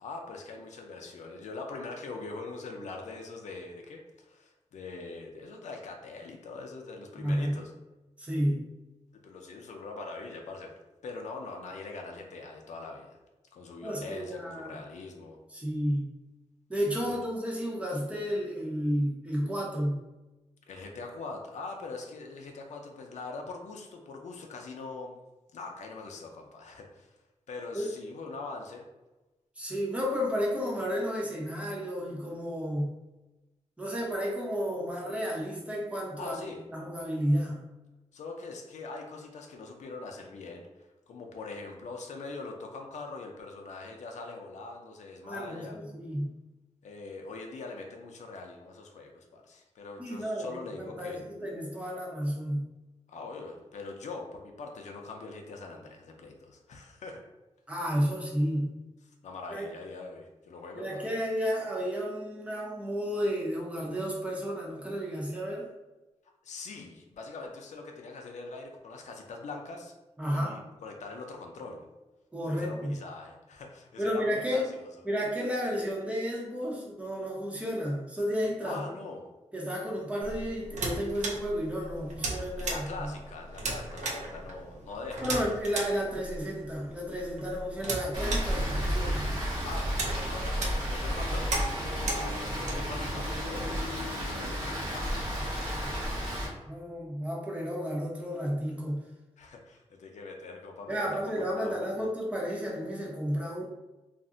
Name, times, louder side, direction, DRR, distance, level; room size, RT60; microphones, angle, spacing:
voice 1, 0.0-7.7 9.2-10.7 11.0-13.2 13.5-15.4 20.7-25.2 25.5-27.2 27.5-28.8 36.2-36.6 38.1-45.8 46.8-51.2 53.1-57.2 59.2-61.2 66.4-69.9 70.3-71.8 72.4-74.9 78.6-79.3 82.6-85.3 89.6-93.9 94.3-95.5 99.4-101.0 101.3-102.1, left 3 dB, 85° left, 2 dB, 0.5 m, -42 dB
voice 2, 7.2-7.6 8.2-8.6 13.8-14.7 15.5-16.1 16.7-20.0 27.7-27.9 29.6-32.9 33.8-37.6 45.2-46.3 50.0-52.7 57.7-58.7 59.5-59.7 60.8-65.7 70.2-70.6 72.3-72.9 74.0-74.7 75.0-78.8 79.5-83.1 85.2-89.3 96.7-99.0 100.9-103.7, equal, 10° right, -3 dB, 0.7 m, -32 dB
sound 1, 80.2-94.5, right 2 dB, 90° right, 0.6 m, -38 dB
Rain, 88.1-96.5, equal, 45° right, 1.0 m, -32 dB
2.5 x 2.1 x 3.7 m, 1.1 s
wide cardioid pair, 125°, 12 cm